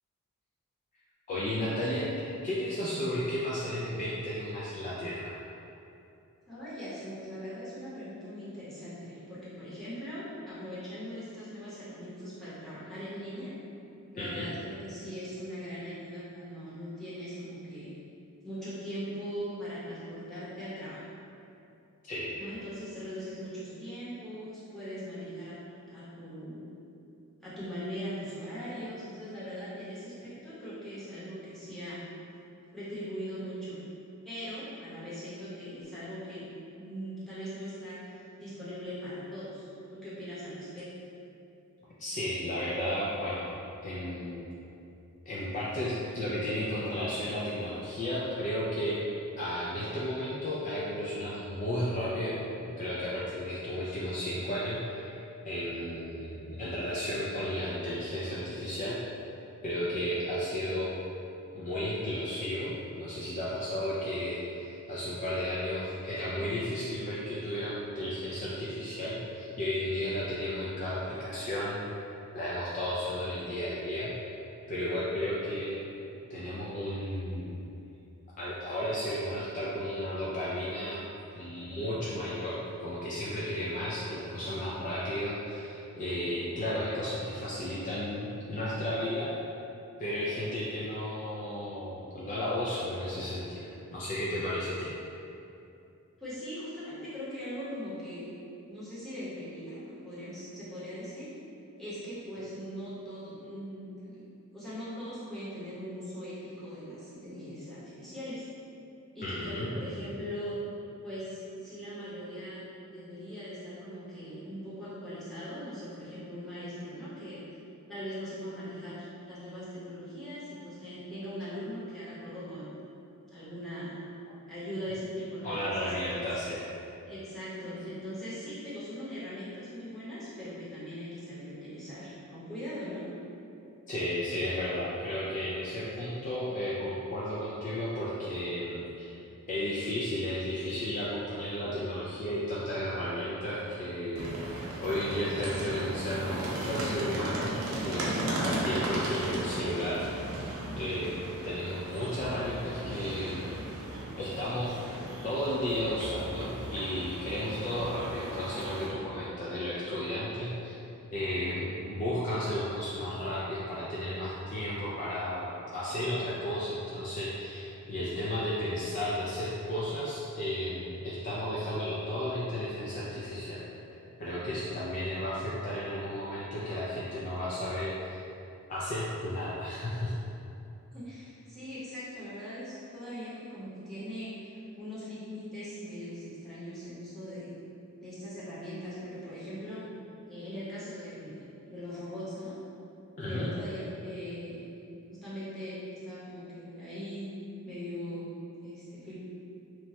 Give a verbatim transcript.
Oye, Natalia, ¿qué piensas sobre qué pasaría en veinte años más en la Tierra? Ay, Asier, la verdad es una pregunta muy interesante, porque, por ejemplo, aprovechando estas nuevas herramientas para trabajar en línea, la Ujú. verdad creo que sí es una gran ayuda cuando no tienes como que mucho tiempo para transportarte al trabajo, Sí, ¿no? Entonces reduces muchos tiempos, puedes manejar a, a tu, a tu manera tus horarios. Entonces, la verdad, en ese aspecto creo que es algo que sí ha retribuido mucho, pero a la vez siento que es algo que mm, tal vez no está disponible para todos. ¿Tú qué opinas al respecto? sí, la verdad, bueno, en, en parte lo que tiene con relación a la tecnología, creo que ah, en este momento ha evolucionado muy rápido, creo que a partir de estos últimos cinco años, en, en relación con la inteligencia artificial, creo que ha sido muy explosivo. No sé si te ha pasado que hace un par de años era muy difícil ver que tuviéramos inteligencia artificial y hoy en día la tenemos en cada aplicación, la hemos estado usando en el día a día, pero igual creo que tenemos un... al- Ahora el ser humano está con una dopamina mucho mayor, como que siempre quiere más, las cosas más rápidas. Eh, claro, hay cosas que facilitan nuestra vida, pero hay gente que no, no la usa en ese sentido. No sé qué te parece a ti. Pues sí, justamente creo que algo como que, no sé si del peligro que podríamos, se podría decir, es que pues no todo, mm, o sea, no todos pueden tener un uso ético de las inteligencias artificiales. Y que creo que, Ujú. por ejemplo, pues sí la mayoría debería de estar como que un poco actualizado, no sé, por ejemplo, un maestro, ¿no? Que tal vez no sepa manejar las nuevas tecnologías y pues te- tenga un alumno que haga todo con alguna ayuda de ese tipo, ¿no? Una Entonces, herramienta, pues, sí. exacto. Entonces, sí, te digo, son herramientas muy buenas, pero que también hay que saber utilizar con cuidado, ¿no? Sí, sí, es verdad. Creo que en ese punto eh, concuerdo contigo porque mm, es difícil, es difícil acompañar la tecnología. Hay tantas herramientas que hoy en día está implementando mucho al ser humano. Eh, a partir, por ejemplo, un celular, eh, tenemos muchas herramientas que estamos todo el día usando y queremos todo rápido. Entonces, lo que tú comentas de los estudiantes, eh, buscan hacer las cosas más rápidas para tener más tiempo para hacer otra cosa. Entonces, y el tema de pensar, de hacer cosas, eh, estamos dejándolo todo a la inteligencia artificial. Creo que eso también va a afectar en algún momento que la gente no va a saber hacer nada. Sí, exacto. La verdad es todavía que como que tiene unos límites medios extraños el uso de, de estas herramientas, porque por ejemplo, eh, en el caso del, de los robots, ¿no? El Ujú. otro día eh, justamente estaba como que ahí medio este,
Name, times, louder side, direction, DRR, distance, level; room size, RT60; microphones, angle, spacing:
voice 1, 1.3-2.1 2.4-5.4 14.1-14.5 22.0-22.4 42.0-43.5 43.8-44.4 45.3-49.0 49.4-55.2 55.4-59.0 59.6-60.9 61.5-71.8 72.3-74.4 74.7-75.8 76.3-77.6 78.4-81.0 81.3-89.3 90.0-94.9 109.2-109.7 125.4-126.6 133.9-139.2 139.5-147.6 147.8-150.0 150.8-151.2 151.4-153.5 154.2-154.8 155.2-160.8 161.1-173.6 174.2-178.2 178.7-180.2 193.2-193.5, left 1 dB, 35° left, -8 dB, 0.3 m, -33 dB
voice 2, 6.5-13.5 14.1-17.9 18.4-21.0 22.4-26.7 27.4-32.1 32.7-33.8 34.2-36.5 36.8-40.9 96.2-98.3 98.7-101.3 101.8-104.2 104.5-108.4 109.1-110.6 111.0-117.4 117.9-122.8 123.3-124.0 124.5-125.9 127.1-133.0 180.9-187.5 188.0-189.8 190.3-192.6 193.2-194.6 195.1-197.2 197.6-198.2 198.6-199.2, equal, ahead, -13 dB, 0.8 m, -40 dB
sound 1, 144.1-158.9, right 1 dB, 65° right, 0.5 m, -36 dB
3.0 x 2.1 x 2.7 m, 2.7 s
head